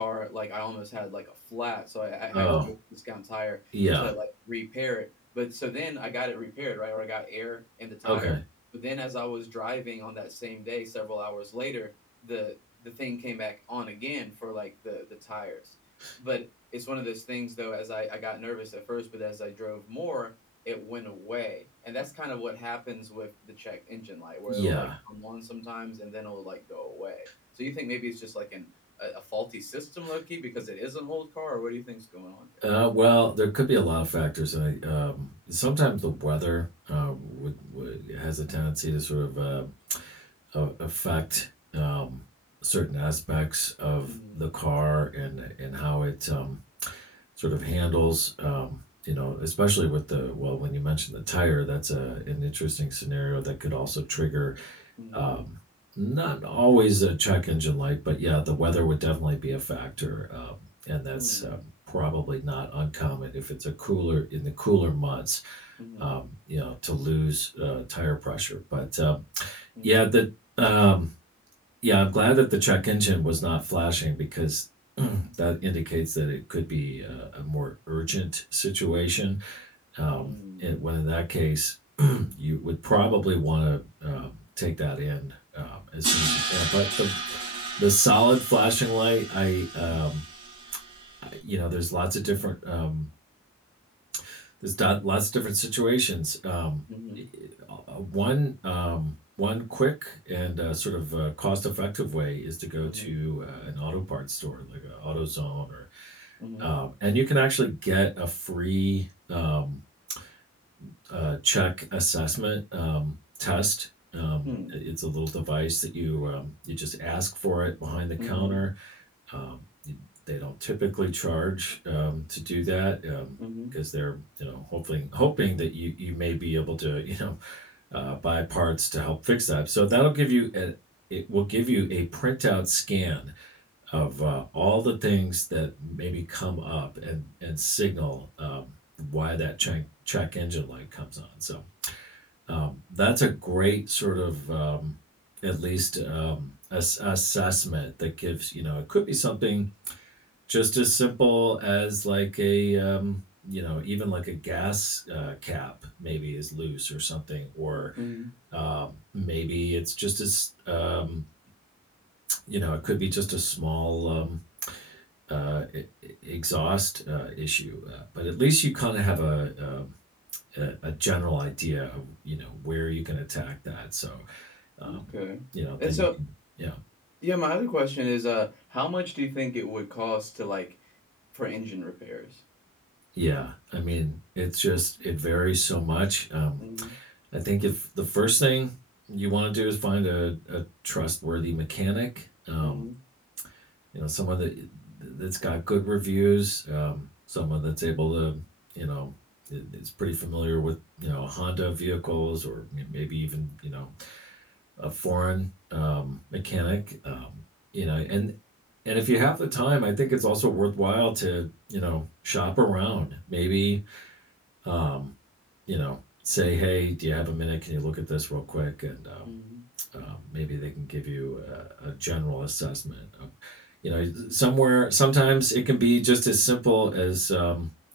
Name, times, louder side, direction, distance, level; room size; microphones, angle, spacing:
voice 1, 0.0-2.7 3.1-3.6 4.0-5.1 5.3-8.3 8.7-11.9 12.2-12.5 12.8-15.7 16.2-16.5 16.7-20.3 20.6-27.3 27.5-28.7 29.0-32.5 44.1-44.5 55.0-55.3 58.6-58.8 61.1-61.6 65.8-66.2 69.8-70.0 75.0-75.3 80.0-80.7 86.3-86.6 89.8-90.1 96.9-97.3 102.8-103.2 106.4-106.8 114.4-114.8 116.1-116.3 118.2-118.6 123.4-123.8 143.4-143.8 157.9-158.3 174.8-175.5 175.8-176.1 177.2-180.7 181.3-182.4 186.6-187.0 192.6-193.0 219.2-219.7, left 2 dB, 10° left, 1.6 m, -34 dB
voice 2, 2.3-2.7 3.7-4.1 8.0-8.4 16.0-16.2 24.5-25.0 30.0-30.1 32.6-41.5 41.7-42.2 42.6-46.6 46.9-48.8 49.0-55.6 56.0-60.5 60.9-61.6 61.9-70.3 70.6-71.1 71.8-74.6 75.0-80.3 80.6-90.2 91.4-93.1 94.2-96.8 97.7-99.1 99.4-106.3 106.6-109.8 110.2-110.4 110.8-113.1 113.4-113.9 114.1-119.0 119.3-120.0 120.3-123.3 123.7-130.7 131.1-133.6 133.9-138.7 139.0-142.2 142.5-144.9 145.4-150.1 150.5-153.2 153.4-155.7 156.0-157.9 158.5-161.2 162.5-164.4 164.7-165.0 165.3-165.8 166.2-169.9 170.5-175.0 175.5-176.0 176.6-176.8 183.2-188.7 189.1-192.8 193.9-194.6 195.0-198.4 198.7-199.1 199.5-200.7 201.0-204.4 204.8-207.4 207.7-208.3 208.8-214.2 214.6-215.1 215.7-216.0 216.2-219.2 219.9-227.7, right 2 dB, 55° right, 1.0 m, -27 dB
Crash cymbal, 86.0-91.1, right 3 dB, 25° right, 0.7 m, -32 dB
4.2 x 2.2 x 3.7 m
head